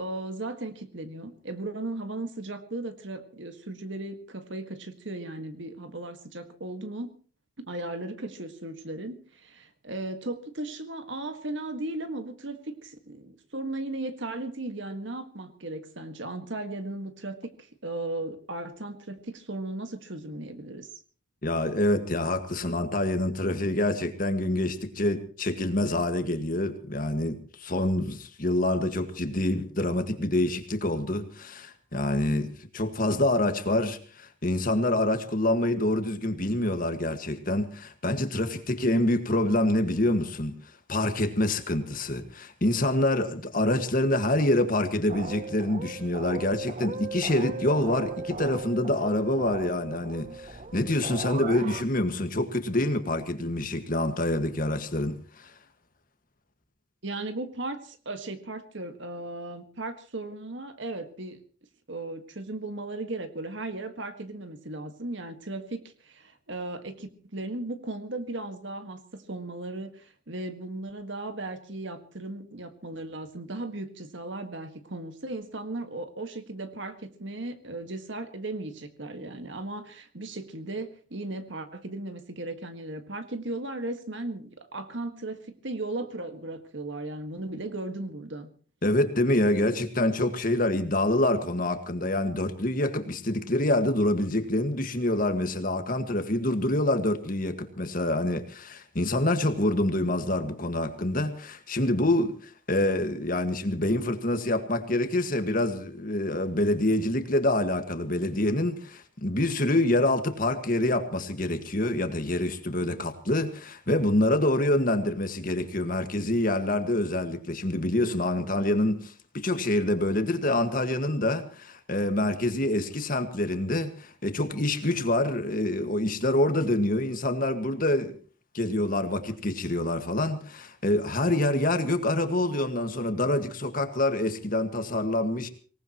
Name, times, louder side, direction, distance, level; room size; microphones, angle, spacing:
voice 1, 0.0-7.2 7.6-20.9 57.0-61.4 61.9-88.5, right 2 dB, 65° right, 1.8 m, -36 dB
voice 2, 21.4-40.6 40.9-55.5 88.8-128.2 128.5-135.5, left 1 dB, 45° left, 1.8 m, -26 dB
sound 1, 45.1-51.8, right 4 dB, 35° right, 0.7 m, -37 dB
25.0 x 18.5 x 3.1 m
head